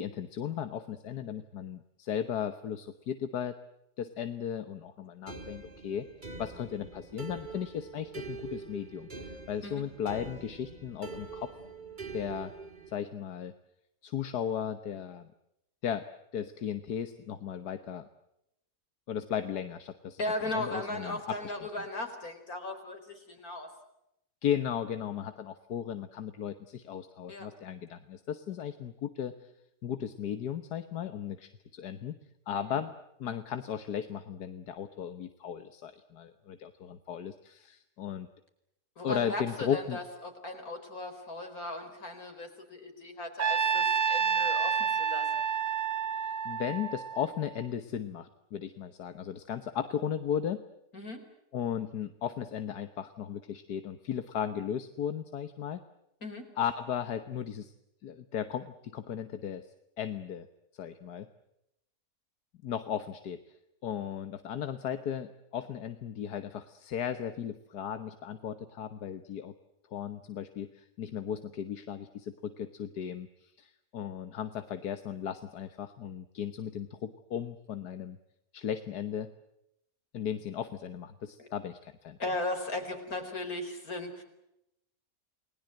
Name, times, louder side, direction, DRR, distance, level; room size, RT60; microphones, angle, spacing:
voice 1, 0.0-3.6 4.0-6.1 6.4-11.5 12.1-12.5 12.9-13.5 14.0-15.3 15.8-16.1 16.3-18.1 19.1-20.2 20.5-21.7 24.4-29.3 29.8-32.2 32.5-32.9 33.2-38.3 39.0-40.0 46.2-50.6 51.5-55.8 56.6-57.7 58.0-59.7 60.0-60.5 60.8-61.3 62.6-63.4 63.8-69.5 69.9-78.2 78.5-79.3 80.1-82.2, left 9 dB, 85° left, 10 dB, 1.7 m, -36 dB
sound 1, 5.3-12.9, right 4 dB, 30° right, 2.4 m, -44 dB
voice 2, 20.2-23.7 27.3-27.5 32.5-32.7 39.0-45.2 50.9-51.2 56.2-56.5 81.4-81.5 82.2-84.2, left 2 dB, 65° left, 6 dB, 4.9 m, -37 dB
Trumpet, 43.4-47.6, right 7 dB, 65° right, 1.6 m, -29 dB
29.5 x 20.5 x 7.7 m, 0.82 s
omnidirectional pair, 1.7 m